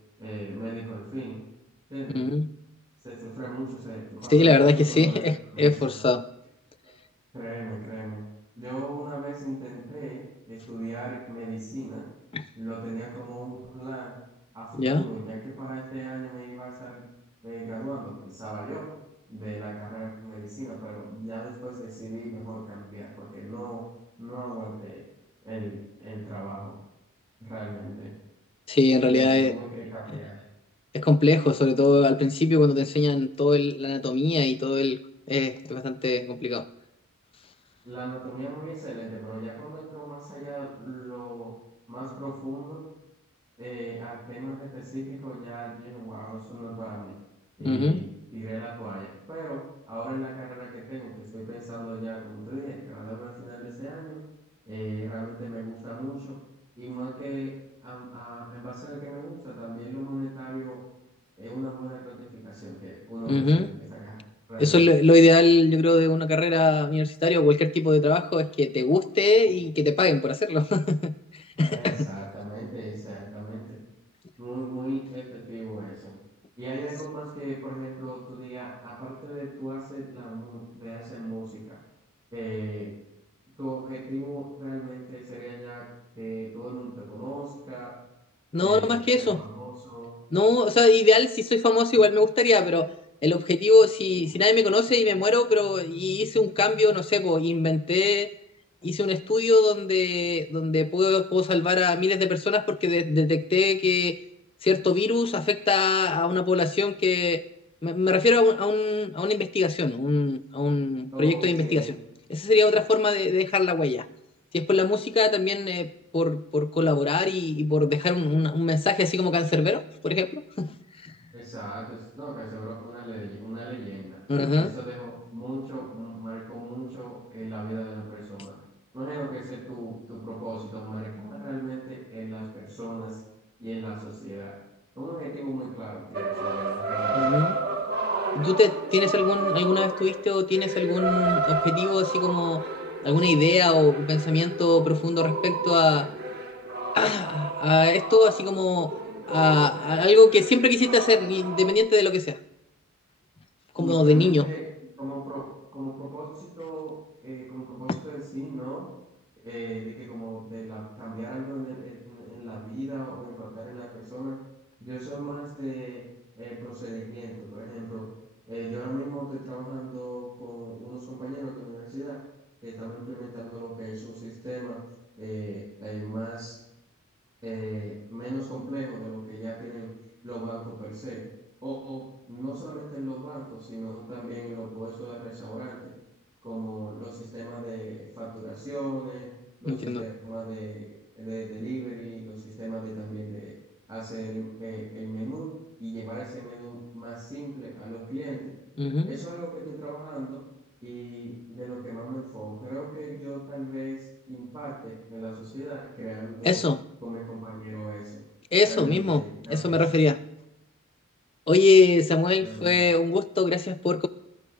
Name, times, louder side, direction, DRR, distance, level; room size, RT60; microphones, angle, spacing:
voice 1, 0.2-1.4 1.9-2.2 3.0-5.3 5.5-6.0 6.8-6.9 7.3-8.2 8.6-12.1 12.5-14.1 14.5-17.0 17.4-18.9 19.3-23.8 24.2-25.0 25.4-26.8 27.4-28.1 29.0-30.4 37.8-41.5 41.9-42.8 43.6-47.1 47.6-54.2 54.7-56.4 56.8-57.5 57.8-60.8 61.4-64.2 64.5-64.8 71.7-73.8 74.4-76.2 76.6-81.8 82.3-82.9 83.6-85.8 86.1-87.9 88.6-90.2 111.1-111.9 121.3-124.2 124.6-128.5 128.9-133.2 133.6-134.5 134.9-137.4 153.8-154.6 155.0-156.9 157.2-158.9 159.4-164.4 164.8-166.0 166.3-168.1 168.5-172.2 172.6-174.8 175.2-176.5 177.4-179.9 180.2-181.2 181.6-185.9 186.4-189.3 189.6-193.5 193.9-195.5 195.8-198.5 199.0-200.4 200.8-206.6 207.0-208.2 208.6-209.8 212.4-212.8, right 1 dB, 20° right, -9 dB, 5.9 m, -37 dB
voice 2, 2.1-2.5 4.3-6.2 12.3-12.4 14.8-15.1 28.7-29.5 30.9-35.0 35.3-36.6 47.6-48.0 63.3-63.7 64.6-71.1 71.6-71.9 88.5-89.4 90.3-92.9 93.2-98.3 98.8-104.2 104.6-107.4 107.8-111.9 112.3-114.1 114.5-120.8 124.3-124.7 137.1-137.6 138.4-142.6 143.0-146.1 146.9-148.9 149.3-152.4 153.8-154.5 189.7-190.0 198.8-199.2 206.4-206.8 208.5-209.2 209.5-210.2 211.5-214.1, left 3 dB, 25° left, 13 dB, 0.4 m, -22 dB
sound 1, 136.1-151.7, right 3 dB, 45° right, 1.4 m, -30 dB
22.0 x 15.5 x 2.4 m, 0.87 s
head